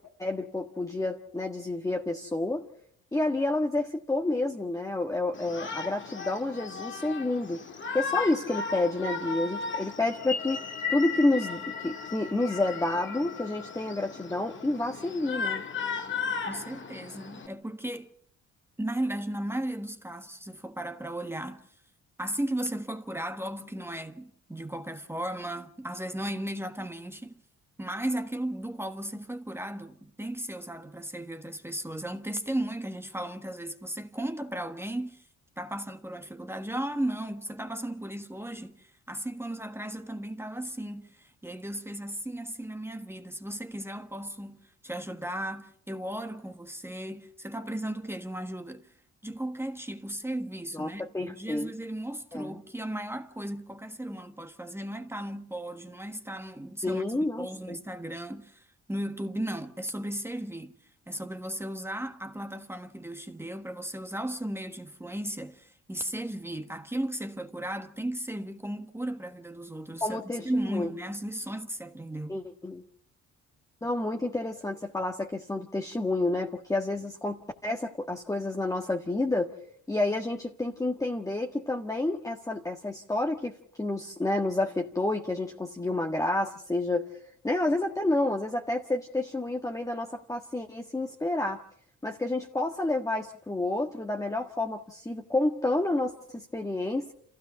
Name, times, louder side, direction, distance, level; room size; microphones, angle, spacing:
voice 1, 0.2-2.6 3.1-7.6 7.9-10.6 10.9-15.6 50.7-51.7 52.3-52.6 56.8-57.8 70.0-70.9 72.3-72.8 73.8-79.5 79.9-87.1 87.4-91.6 92.0-97.1, left 2 dB, 10° left, 1.6 m, -29 dB
Shout, 5.3-17.5, left 5 dB, 40° left, 1.9 m, -37 dB
sound 1, 10.1-14.6, left 6 dB, 70° left, 2.5 m, -37 dB
voice 2, 16.4-18.1 18.8-21.7 22.2-27.4 27.8-35.3 35.6-48.9 49.2-57.0 57.4-60.7 61.1-72.4, right 1 dB, 10° right, 1.4 m, -35 dB
27.0 x 15.5 x 7.0 m
cardioid pair, 90°, 30 cm